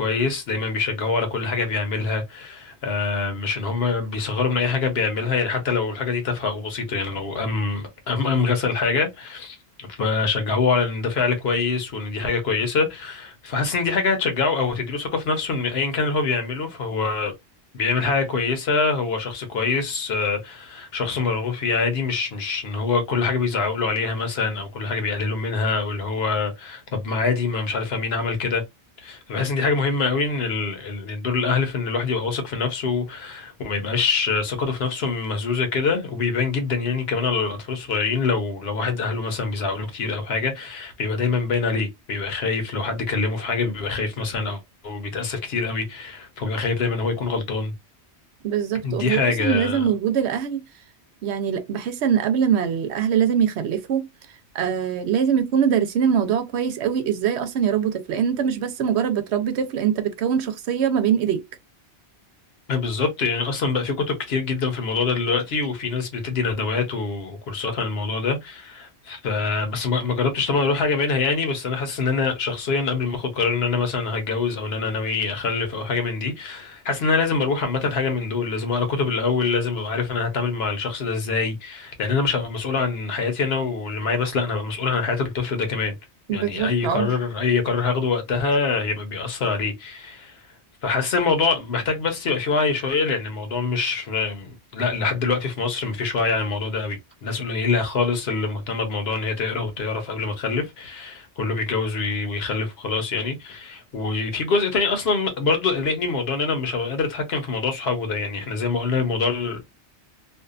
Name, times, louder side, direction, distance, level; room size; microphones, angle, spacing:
voice 1, 0.0-17.3 17.7-28.6 29.0-47.7 48.8-49.9 62.7-85.9 86.3-90.4 90.8-109.6, left 4 dB, 70° left, 1.0 m, -25 dB
voice 2, 48.4-50.7 51.2-54.1 54.5-61.4 86.3-87.1, right 8 dB, 75° right, 0.9 m, -23 dB
2.6 x 2.3 x 2.3 m
omnidirectional pair, 1.1 m